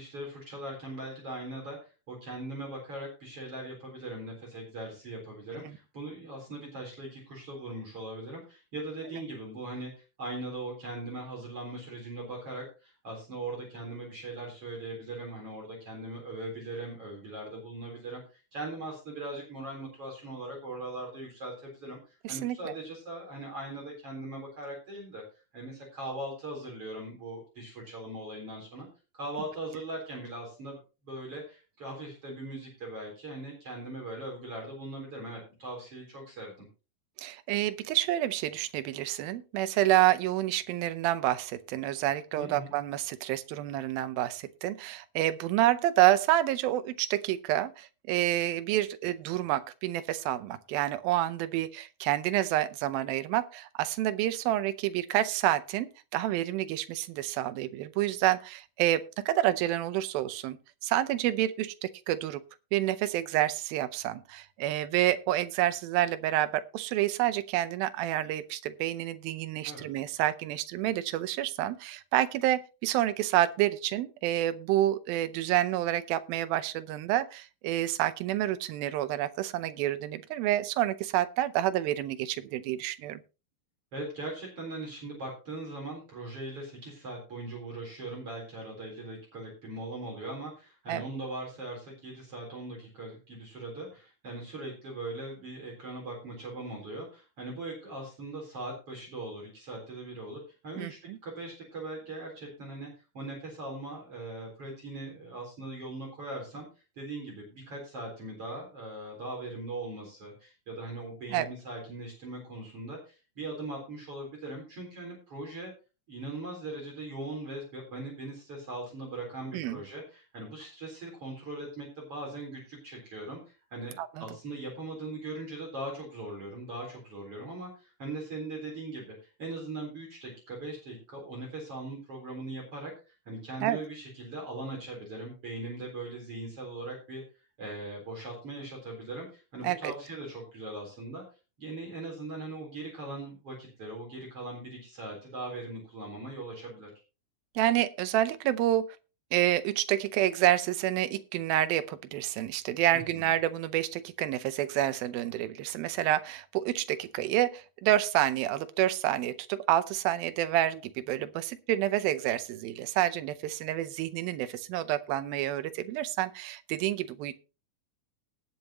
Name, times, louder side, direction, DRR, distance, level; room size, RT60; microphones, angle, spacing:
voice 1, 0.0-9.9 10.2-22.0 22.3-25.2 25.5-28.9 29.1-30.8 31.0-36.7 42.3-42.7 69.6-69.9 83.9-102.9 103.1-106.7 107.0-115.7 116.1-132.9 133.3-137.2 137.6-141.2 141.6-146.9 152.9-153.3, right 2 dB, 40° right, -1 dB, 4.8 m, -40 dB
voice 2, 22.2-22.7 37.2-60.6 60.8-62.4 62.7-83.2 90.9-91.1 100.8-101.2 111.3-111.5 119.5-119.8 124.0-124.3 133.6-133.8 139.6-139.9 147.6-149.0 149.3-167.4, right 14 dB, 90° right, 12 dB, 2.6 m, -28 dB
19.0 x 7.2 x 3.0 m, 0.31 s
omnidirectional pair, 4.1 m